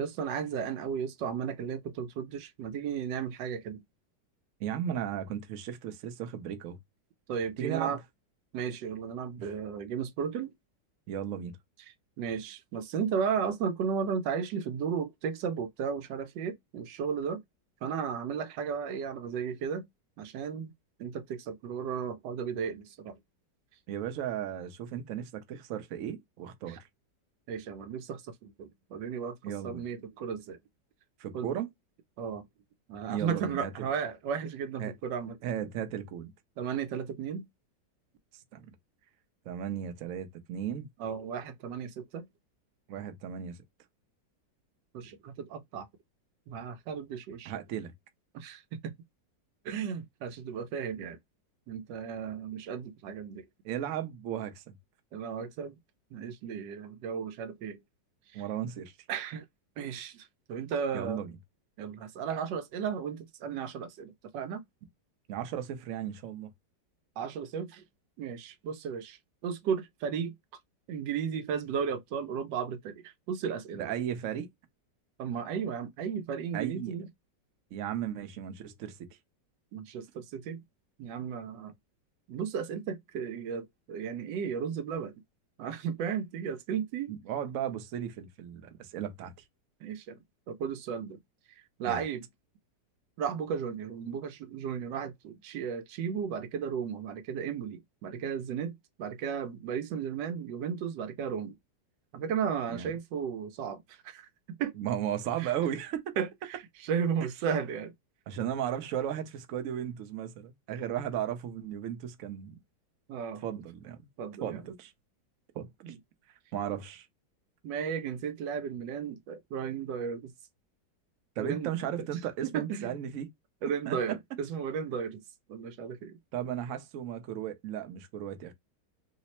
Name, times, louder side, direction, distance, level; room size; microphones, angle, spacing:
voice 1, 0.0-3.8 7.3-8.0 8.5-10.5 12.2-17.4 17.8-19.8 20.2-20.7 21.0-23.2 26.7-26.8 27.5-30.6 31.3-31.5 32.2-32.5 32.9-35.4 36.6-37.5 41.0-42.3 44.9-45.9 46.5-47.5 48.3-48.9 49.6-51.2 51.7-53.5 55.1-55.8 56.1-57.8 58.3-58.4 59.1-59.4 59.8-61.2 61.8-64.6 67.2-67.8 68.2-70.3 70.9-73.9 75.2-77.1 79.7-80.6 81.0-81.7 82.3-85.1 85.6-87.1 89.8-90.2 90.5-91.2 91.8-92.3 93.2-101.6 102.1-104.3 104.6-104.8 105.4-105.5 106.2-107.9 113.1-113.4 114.2-114.6 115.8-116.0 117.6-120.3 121.4-121.7 122.4-122.9 123.6-125.2 125.5-126.2, right 7 dB, 80° right, 1.2 m, -34 dB
voice 2, 4.6-6.8 7.6-7.9 9.4-9.5 11.1-11.6 23.9-26.8 29.4-29.8 31.2-31.7 33.1-33.7 34.8-34.9 35.4-36.3 38.3-38.7 39.5-40.9 42.9-43.6 47.5-47.9 53.6-54.8 58.3-58.9 60.9-61.3 65.3-66.5 73.8-74.5 76.5-76.9 77.7-79.0 87.1-89.3 91.8-92.0 102.7-102.9 104.8-106.0 108.3-112.6 113.4-114.0 114.4-114.9 115.5-115.9 116.5-117.1 121.4-123.3 123.9-124.0 126.3-128.5, right 10 dB, 65° right, 0.9 m, -35 dB
3.2 x 2.0 x 4.1 m
omnidirectional pair, 1.9 m